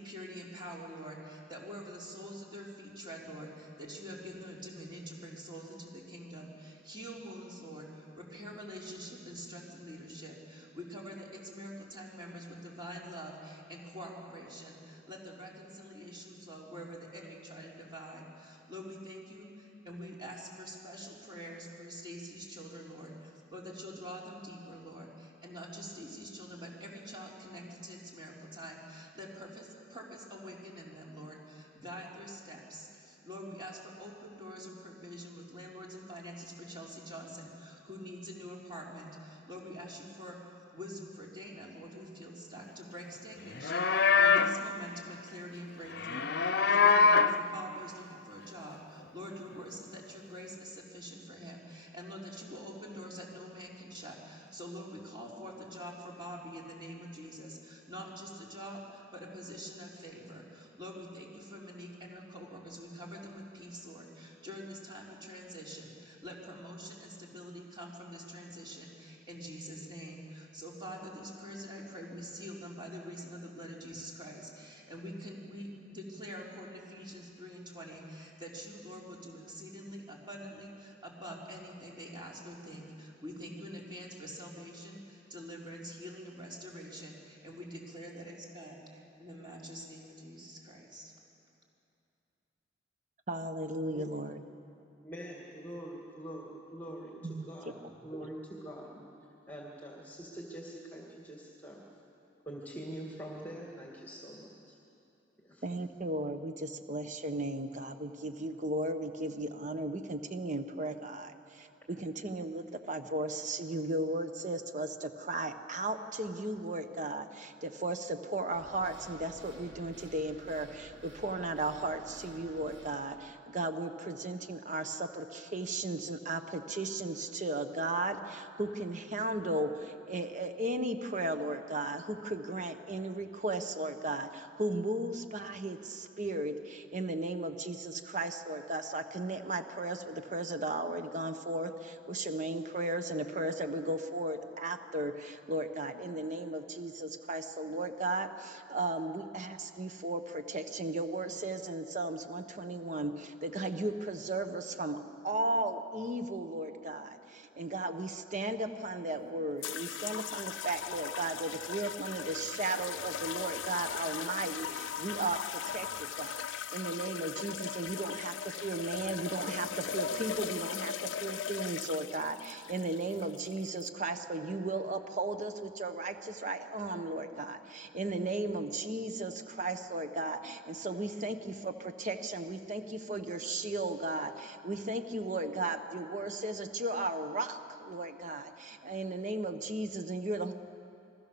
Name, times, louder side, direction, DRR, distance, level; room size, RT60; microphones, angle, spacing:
voice 1, 0.0-91.1, equal, 25° right, -3 dB, 3.9 m, -46 dB
Livestock farm animals working animals, 43.5-44.6 45.9-47.4, left 5 dB, 60° left, 0.8 m, -24 dB
voice 2, 93.3-94.4 97.2-97.5 105.6-155.0 155.2-190.5, right 2 dB, 40° right, 8 dB, 1.2 m, -35 dB
voice 3, 95.0-99.1 99.5-101.8 102.5-104.7 105.4-105.6, right 1 dB, 10° left, -2 dB, 2.5 m, -45 dB
sound 1, 118.5-122.9, right 1 dB, 85° right, 7.9 m, -53 dB
sound 2, 159.6-173.9, left 8 dB, 90° left, 0.5 m, -38 dB
29.0 x 21.5 x 7.0 m, 2.6 s
head